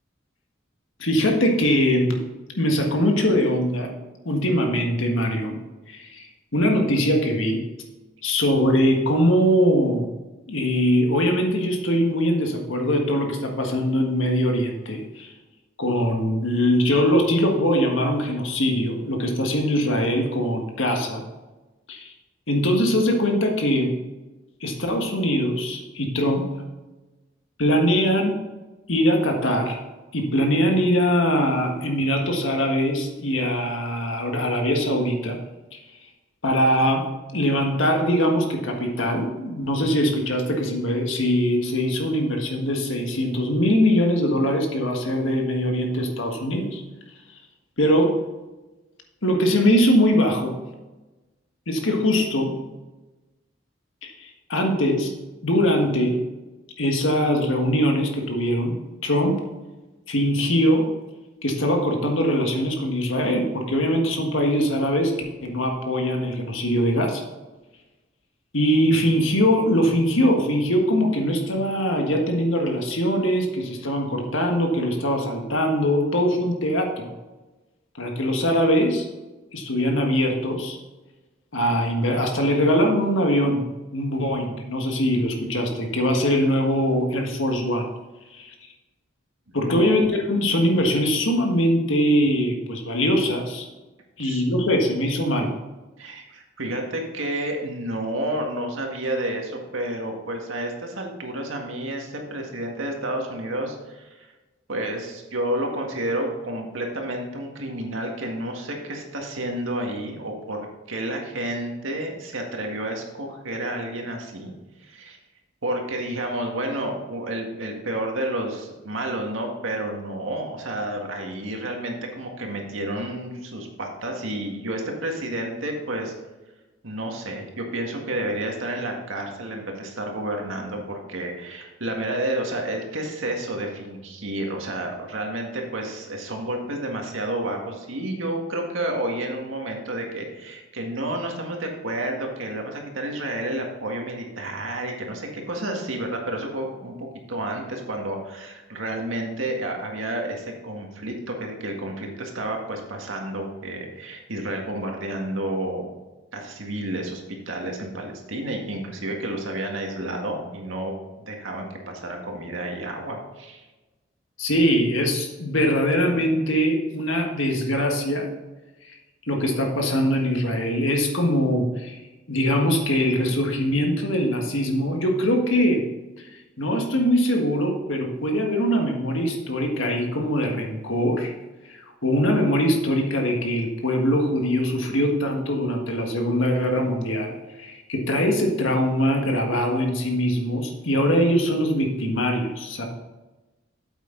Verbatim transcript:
Fíjate que me sacó mucho de onda últimamente, Mario, una noticia que vi sobre cómo, eh, obviamente yo estoy muy en desacuerdo de todo lo que está pasando en Medio Oriente, con, yo lo, sí lo puedo llamar un genocidio, lo que está haciendo Israel con Gaza. Entonces, haz de cuenta que Estados Unidos y Trump planean ir a Qatar y planean ir a Emiratos Árabes y a Arabia Saudita para levantar, digamos que capital. No sé si escuchaste que se, si se hizo una inversión de seiscientos mil millones de dólares que va a ser de Medio Oriente a Estados Unidos. Pero lo que se me hizo muy bajo es que justo antes, durante esas reuniones que tuvieron, Trump fingió que estaba cortando relaciones con Israel, porque obviamente son países árabes que, que no apoyan el genocidio de Gaza. Y fingió, lo fingió, fingió como que no estaba ya teniendo relaciones, que se estaban cortando, que lo estaba saltando, todo fue un teatro, para que los árabes estuvieran abiertos a inver- hasta le regalaron un avión, un Boeing, no sé si lo escuchaste, que va a ser el nuevo Air Force One. Porque obviamente son inversiones sumamente pues valiosas y no sé, se me hizo mal. Fíjate que no, no sabía de eso, pero pues a estas alturas a mí este presidente de Estados Unidos, pues yo lo considero completamente un criminal que no sé qué está haciendo ahí o por qué la gente se atrevió a escoger a alguien así. Porque dijamos, bueno, u- el, el peor de los malos, ¿no? Pero no, o sea, ahí realmente como que metieron sus patas y yo este presidente, pues no sé, yo pienso que debería estar en la cárcel en vez de estar gobernando, porque la mera de, o sea, el qué es eso de fingir, o sea, realmente pues eh, son golpes demasiado bajos. Sí, yo creo que oí en un momento de que, que no, no estamos de acuerdo, que le vamos a quitar a Israel el apoyo militar y que no sé qué cosas así, ¿verdad? Pero eso fue un poquito antes, cuando realmente ah, había ese conflicto, que, que el conflicto estaba pues pasando, que Israel bombardeando casas civiles, hospitales en Palestina, y que inclusive que los habían aislado y no dejaban que pasara comida y agua. Sí, es verdaderamente una desgracia lo que está pasando en Israel. Es como, digamos que el resurgimiento del nazismo. Yo creo que, no estoy muy seguro, pero puede haber una memoria histórica ahí como de rencor o una memoria histórica de que el pueblo judío sufrió tanto durante la Segunda Guerra Mundial que trae ese trauma grabado en sí mismos y ahora ellos son los victimarios,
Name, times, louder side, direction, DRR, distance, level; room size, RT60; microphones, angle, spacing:
voice 1, 1.0-2.2 2.6-3.9 4.2-5.6 5.9-7.6 8.2-10.1 10.5-15.3 15.8-21.2 21.9-22.1 22.5-23.9 24.6-26.6 27.6-28.4 28.9-29.8 30.1-35.4 35.7-35.8 36.4-46.8 47.8-48.2 49.2-50.6 51.7-52.6 54.0-55.1 55.4-56.2 56.8-58.7 59.0-59.4 60.1-60.9 61.4-65.1 65.4-67.2 68.5-77.1 78.0-79.0 79.5-80.8 81.5-83.6 83.9-87.9 88.3-88.5 89.5-93.6 94.2-95.5 164.4-168.3 169.3-171.9 172.3-175.8 176.6-181.3 181.7-192.8, equal, 85° left, 2 dB, 1.6 m, -22 dB
voice 2, 89.6-89.9 94.2-94.4 96.0-104.3 104.7-114.5 114.8-115.2 115.6-126.1 126.8-155.9 156.3-157.2 157.5-160.9 161.3-163.7, right 1 dB, 90° right, 2 dB, 1.8 m, -30 dB
8.6 x 8.1 x 3.9 m, 1.1 s
head